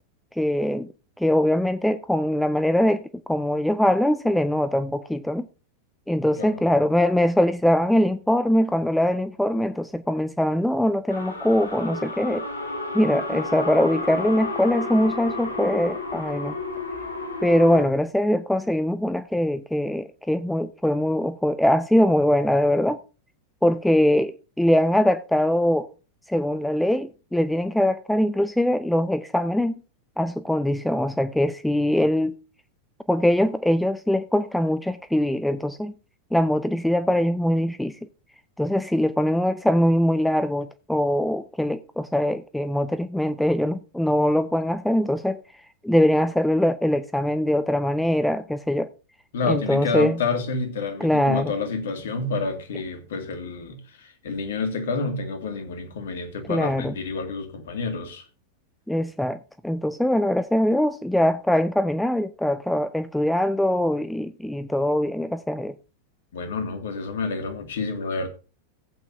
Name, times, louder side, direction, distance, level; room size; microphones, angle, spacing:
voice 1, 0.4-0.9 1.2-3.0 3.3-5.4 6.1-12.4 12.9-16.6 17.4-23.0 23.6-25.9 26.3-29.8 30.2-32.4 33.1-35.9 36.3-38.0 38.6-45.4 45.8-48.9 49.5-50.2 51.0-51.5 56.5-56.9 58.9-59.4 59.6-65.7, left 1 dB, 5° left, 0.5 m, -22 dB
sound 1, 11.1-17.8, left 2 dB, 80° left, 2.6 m, -31 dB
voice 2, 49.3-58.2 66.3-68.3, left 3 dB, 60° left, 2.1 m, -29 dB
16.0 x 8.4 x 2.6 m
figure-of-eight pair, 90°, 0 cm